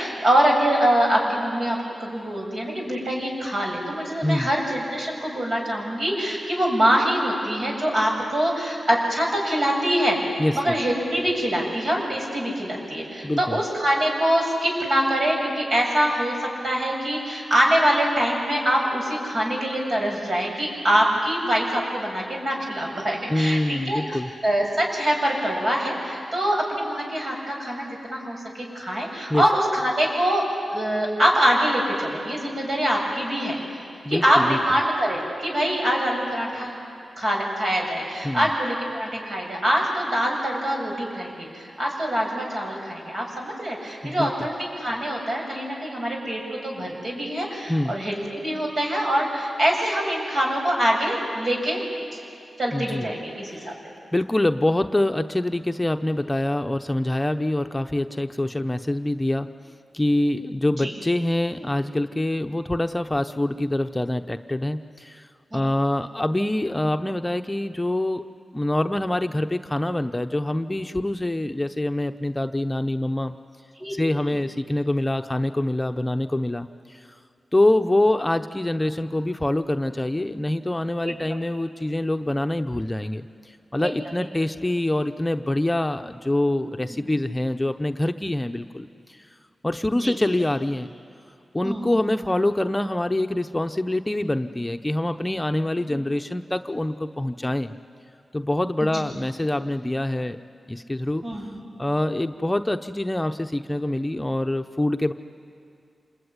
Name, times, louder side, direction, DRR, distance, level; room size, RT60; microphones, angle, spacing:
voice 1, 0.0-10.2 10.5-30.5 30.7-33.8 34.1-36.8 37.2-51.8 52.6-53.7 60.8-60.9 65.5-65.7 73.8-73.9 74.3-74.4 81.0-81.1 83.8-83.9 86.9-87.1 90.0-90.2 91.6-91.9 98.8-98.9 101.2-101.5, equal, 60° right, -1 dB, 7.9 m, -24 dB
voice 2, 10.4-10.7 13.2-13.6 23.3-24.3 29.3-29.4 34.0-34.6 38.2-38.5 44.0-44.3 47.7-48.0 52.7-53.1 53.5-53.7 54.1-59.5 59.9-65.3 65.5-68.3 68.5-73.3 73.9-77.1 77.5-89.3 89.6-90.9 91.5-97.7 98.3-100.4 100.7-101.2 101.8-105.1, left 1 dB, 20° left, 7 dB, 0.8 m, -25 dB
27.0 x 21.5 x 9.8 m, 2.4 s
cardioid pair, 45°, 0 cm